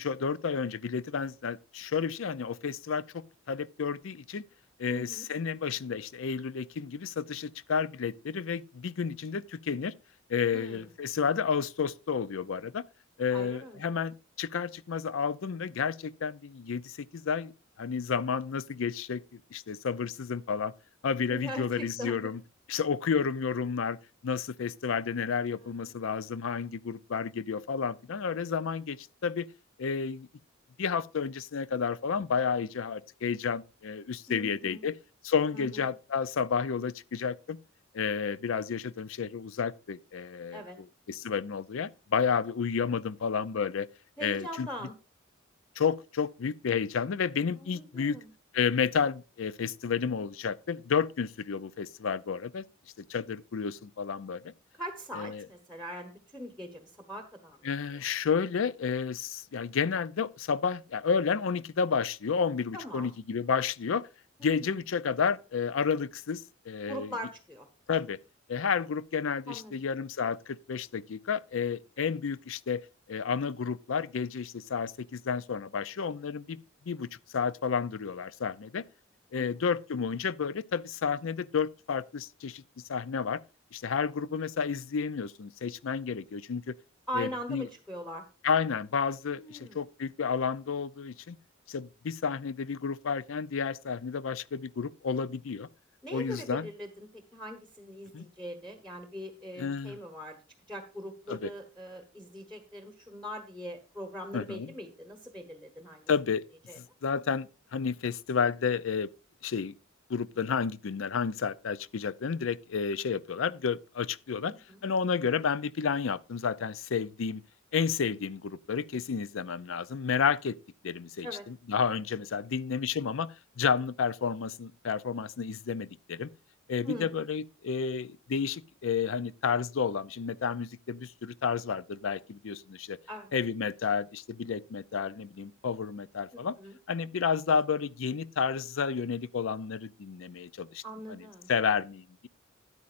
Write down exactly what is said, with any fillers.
şö dört ay önce bileti ben z şöyle bir şey, hani, o festival çok talep gördüğü için, Hı eee, hı. sene başında, işte, eylül, ekim gibi satışa çıkar biletleri ve bir gün içinde tükenir. Eee, Hımm. festival de ağustosta oluyor bu arada. A, öyle Eee, mi? hemen çıkar çıkmaz aldım ve gerçekten bir yedi sekiz ay, hani, zaman nasıl geçecek, işte, sabırsızım falan. Habire videolar Gerçekten mi? izliyorum, işte, okuyorum yorumlar, nasıl festivalde neler yapılması lazım, hangi gruplar geliyor falan filan. Öyle zaman geçti. Tabii, eee, i bir hafta öncesine kadar falan bayağı iyice artık heyecan, eee, üst Hı hı. seviyedeydi. Son Hı gece hı. hatta sabah yola çıkacaktım. Eee, biraz yaşadığım şehre uzaktı, eee, Evet. bu festivalin olduğu yer. Bayağı bir uyuyamadım falan böyle. Eee, çünkü bir Heyecandan. çok, çok büyük bir heyecandı ve benim ilk büyük, Anladım. eee, metal, eee, festivalim olacaktı. dört gün sürüyor bu festival bu arada. İşte, çadır kuruyorsun falan böyle. Kaç saat Eee mesela? Yani bütün gece mi, sabaha kadar mı Eee, sürüyor? şöyle, eee, s ya, genelde sabah ya, öğlen on ikide başlıyor. on bir buçuk on Tamam. iki gibi başlıyor. Hı Gece hı. üçe kadar, eee, aralıksız, eee, Gruplar i çıkıyor. tabii, eee, her grup genelde, işte, Anladım. yarım saat, kırk beş dakika. Eee, en büyük, işte, eee, ana gruplar gece, işte, saat sekizden sonra başlıyor. Onların bir bir buçuk saat falan duruyorlar sahnede. Hı Eee, hı. dört gün boyunca böyle. Tabii sahnede dört farklı s çeşitli sahne var. İşte, her grubu mesela izleyemiyorsun, seçmen gerekiyor. Çünkü, Aynı eee, anda mı bir çıkıyorlar? Aynen, bazı, işte, Hımm. çok büyük bir alanda olduğu için, işte, bir sahnede bir grup varken diğer sahnede başka bir grup olabiliyor. O Neye göre yüzden belirledin peki hangisini Hı hı. izleyeceğini? Yani bir, eee, şey Eee mi vardı, çıkacak Tabii. grupları, eee, izleyeceklerim şunlar diye Hı programları belli hı. miydi? Nasıl belirledin hangisini Tabii, z izleyeceğini? zaten, hani, festivalde, eee, şey, grupların hangi günler, hangi saatler çıkacaklarını direkt, eee, şey yapıyorlar, gö Hı açıklıyorlar. hı. Hani, ona göre ben bir plan yaptım. Zaten sevdiğim, en sevdiğim grupları kesin izlemem lazım. Merak ettiklerimi Evet. seçtim. Daha önce mesela dinlemişim ama canlı performasını performansını izlemediklerim. Eee, bir de Hımm. böyle, eee, değişik, eee, hani, tarzda olan, şimdi metal müzikte bir sürü tarz vardır belki biliyorsundur, işte, Evet. heavy metal, işte, black metal, ne bileyim, power metal Hı falan. hı. Hani, biraz daha böyle yeni tarza yönelik olanları dinlemeye çalıştım, hani, Anladım. sever miyim diye.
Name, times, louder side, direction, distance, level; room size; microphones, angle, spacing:
voice 1, 0.0-4.4 4.8-9.9 10.3-12.8 13.2-17.5 17.8-19.2 19.5-20.7 21.0-22.4 22.7-24.0 24.2-29.5 29.8-30.3 30.8-34.9 35.2-37.6 37.9-40.6 41.1-43.9 44.2-44.7 45.8-48.2 48.5-52.7 53.0-54.5 55.1-55.4 57.6-64.1 64.4-67.1 67.9-68.2 68.5-76.6 76.9-78.8 79.3-82.6 82.9-83.4 83.7-86.7 87.1-87.7 88.4-91.4 91.7-95.7 96.1-96.7 98.1-98.3 99.6-100.0 101.3-101.5 104.3-104.7 106.1-106.4 106.8-109.1 109.4-109.7 110.1-114.5 114.8-117.4 117.7-120.6 120.8-123.3 123.6-126.3 126.7-133.0 133.3-136.6 136.9-140.8 141.1-141.2 141.5-142.3, left 6 dB, 70° left, 0.5 m, -31 dB
voice 2, 4.9-5.3 10.5-10.9 13.2-13.8 21.3-22.3 25.6-25.9 34.3-34.9 35.5-35.8 40.5-40.8 44.2-45.0 47.6-48.3 54.7-57.6 57.9-58.0 62.7-63.1 64.4-64.8 66.9-67.7 69.5-69.7 79.3-79.5 87.1-88.2 89.4-89.8 96.0-100.4 100.7-106.1 106.7-106.8 114.5-114.8 121.2-121.5 126.8-127.1 133.1-133.3 136.3-136.8 140.8-141.5, equal, 5° left, 1.2 m, -41 dB
12.5 x 9.6 x 2.5 m
head